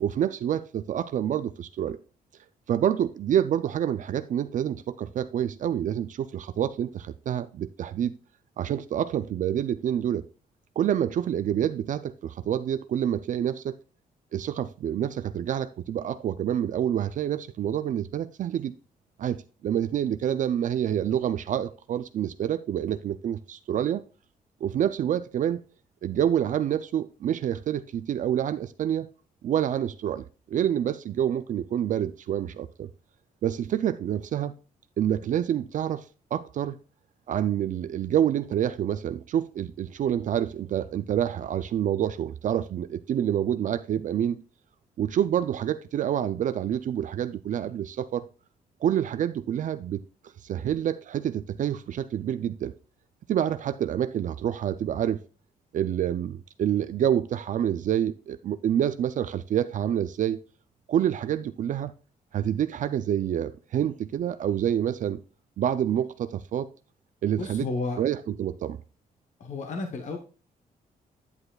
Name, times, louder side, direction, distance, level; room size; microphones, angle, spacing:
voice 1, 0.0-2.0 2.7-8.1 8.6-10.2 10.8-13.8 14.3-18.7 19.2-24.0 24.6-25.6 26.0-29.1 29.4-32.9 33.4-34.5 35.0-36.1 36.3-36.8 37.3-44.4 45.0-48.2 48.8-50.0 50.4-52.7 53.3-55.2 55.7-60.4 60.9-61.9 62.3-65.2 65.6-66.7 67.2-67.7 68.0-68.8, right 10 dB, 60° right, 0.4 m, -27 dB
voice 2, 67.4-68.0 69.4-70.2, left 3 dB, 55° left, 0.9 m, -32 dB
9.7 x 8.9 x 2.3 m
cardioid pair, 120°, 15 cm